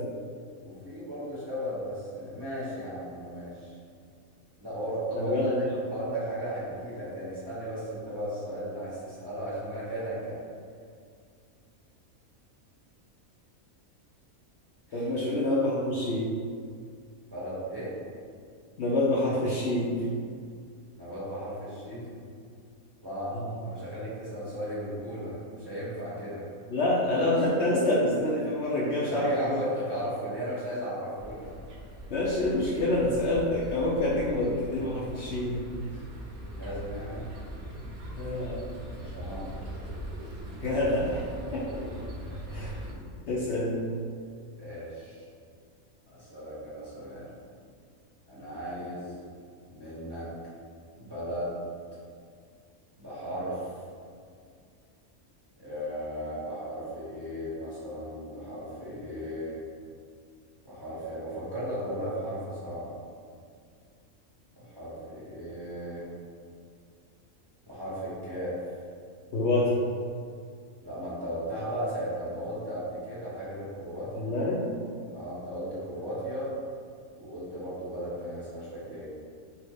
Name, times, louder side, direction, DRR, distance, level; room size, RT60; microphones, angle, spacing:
voice 1, 0.6-3.8 4.6-5.5 5.8-10.6 14.9-15.1 17.3-17.9 20.9-22.2 23.0-26.5 29.0-31.5 35.9-36.0 36.5-37.3 39.0-39.6 42.3-42.4 44.6-45.3 46.1-47.3 48.3-49.2 49.7-50.3 51.0-51.5 53.0-53.7 55.6-59.6 60.6-62.9 64.5-66.1 67.6-68.6 70.8-74.3 75.1-76.6 77.2-79.1, equal, 15° right, -11 dB, 1.4 m, -36 dB
voice 2, 5.1-5.5 14.9-16.3 18.8-20.0 23.3-23.5 26.7-29.6 32.1-35.7 38.2-38.6 40.6-41.2 41.5-41.8 42.5-42.7 43.3-43.8 69.3-69.8 74.1-74.6, left 1 dB, 60° left, -7 dB, 0.9 m, -27 dB
sound 1, 31.2-42.9, equal, 85° right, 1.3 m, -41 dB
4.2 x 2.5 x 4.8 m, 2.2 s
omnidirectional pair, 1.5 m